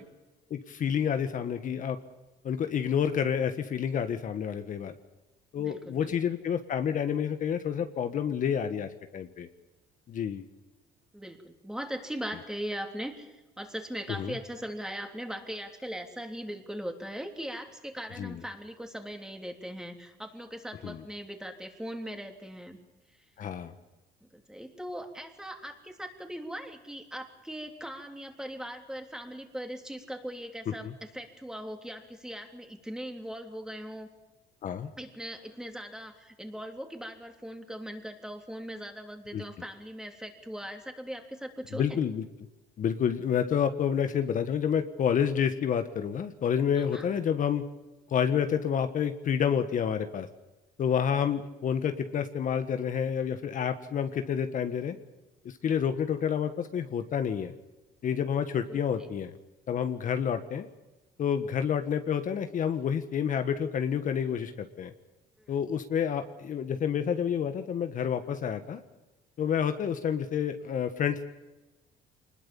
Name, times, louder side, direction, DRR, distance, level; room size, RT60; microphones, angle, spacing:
voice 1, 0.5-2.0 2.4-5.0 5.5-9.5 10.1-10.4 14.1-14.4 18.2-18.4 20.8-21.0 23.4-23.7 30.7-30.9 34.6-34.9 39.3-39.4 41.7-42.2 42.8-47.6 48.1-50.3 50.8-55.0 55.4-57.5 58.0-59.3 59.7-60.7 61.2-64.9 65.5-68.8 69.4-71.2, left 8 dB, 50° left, 9 dB, 1.5 m, -29 dB
voice 2, 5.5-6.1 11.1-22.8 24.3-34.1 35.0-42.0 46.8-47.1 58.7-59.1 65.4-65.5, equal, 5° right, 4 dB, 3.2 m, -40 dB
24.5 x 20.5 x 7.2 m, 1.0 s
cardioid pair, 110°, 17 cm